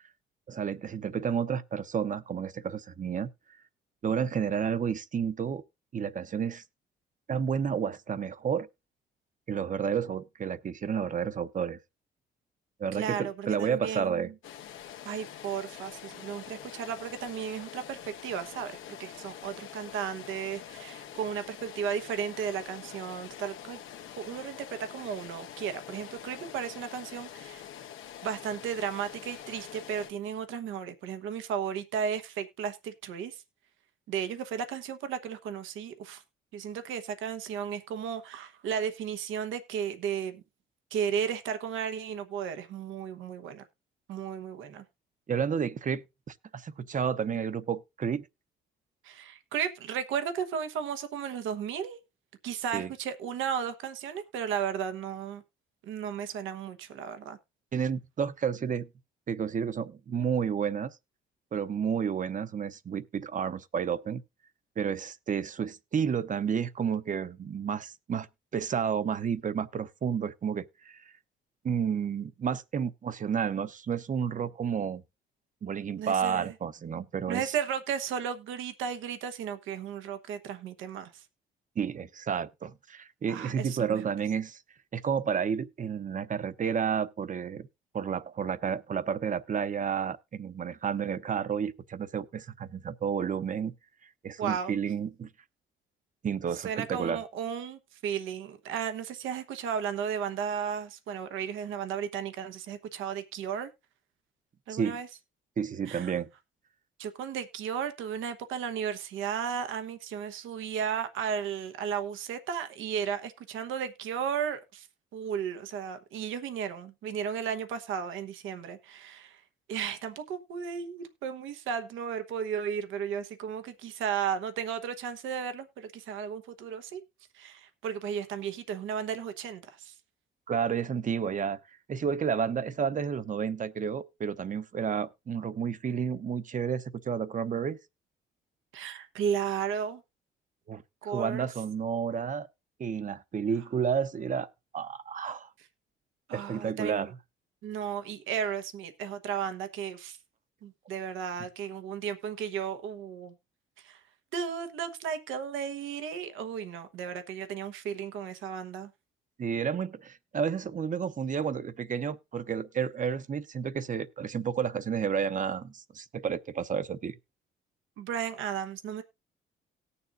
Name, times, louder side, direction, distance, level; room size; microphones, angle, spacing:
voice 1, 0.5-3.3 4.0-5.6 5.9-6.6 7.3-8.7 9.5-11.8 12.8-14.3 45.3-48.2 52.7-52.9 57.7-58.9 59.3-61.0 61.5-64.2 64.8-68.3 68.5-71.0 71.6-75.0 75.6-77.5 81.8-84.6 84.9-87.7 87.9-93.7 94.2-95.3 96.2-97.2 104.7-105.0 105.6-106.3 130.5-131.6 131.9-137.8 140.7-142.5 142.8-145.5 146.3-147.1 159.4-167.1, right 7 dB, 40° right, 0.8 m, -31 dB
voice 2, 12.9-14.3 15.0-23.8 24.2-24.6 24.9-27.7 28.2-33.4 34.1-36.2 36.5-40.4 40.9-43.6 44.1-44.8 49.0-52.0 52.4-55.4 55.9-57.4 76.0-76.5 77.3-81.2 83.3-84.1 94.4-94.7 96.5-103.7 104.7-105.1 105.9-106.1 107.0-114.9 115.1-119.4 119.7-127.0 127.3-129.9 138.7-140.0 141.0-141.5 146.3-147.1 147.6-150.2 150.6-153.3 153.8-154.0 154.3-158.9 168.0-169.0, right 8 dB, 90° right, 1.1 m, -34 dB
sound 1, 14.4-30.1, left 10 dB, 85° left, 1.1 m, -45 dB
18.0 x 6.9 x 2.5 m
cardioid pair, 90°, 20 cm